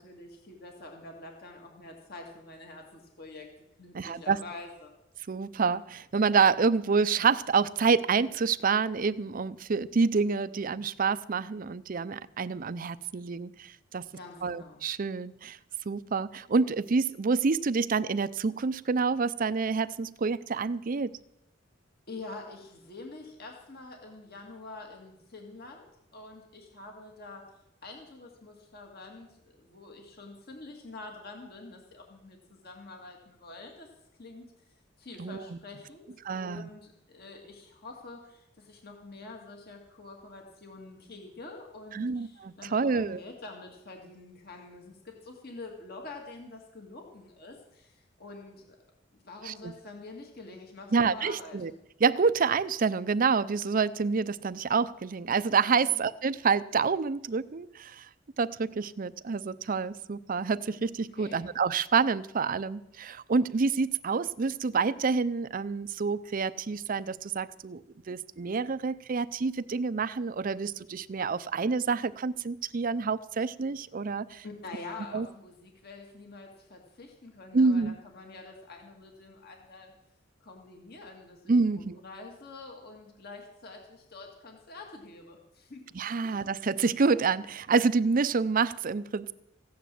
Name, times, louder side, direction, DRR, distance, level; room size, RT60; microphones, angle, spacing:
voice 1, 0.0-3.5 3.8-4.9 14.1-14.8 22.1-27.5 27.8-33.9 34.2-34.5 35.0-48.7 49.1-51.6 55.8-56.0 61.2-61.4 74.4-79.9 80.4-81.4 81.7-85.8 86.2-86.4, left 3 dB, 55° left, 2 dB, 2.0 m, -46 dB
voice 2, 3.9-4.4 5.3-14.1 14.4-15.6 15.9-21.1 35.2-35.6 36.2-36.7 41.9-43.2 49.4-49.7 50.9-51.7 52.0-58.1 58.4-74.4 75.1-75.3 77.5-78.0 81.5-82.0 85.9-89.3, right 5 dB, 45° right, 16 dB, 0.5 m, -28 dB
15.5 x 9.3 x 7.5 m, 0.83 s
head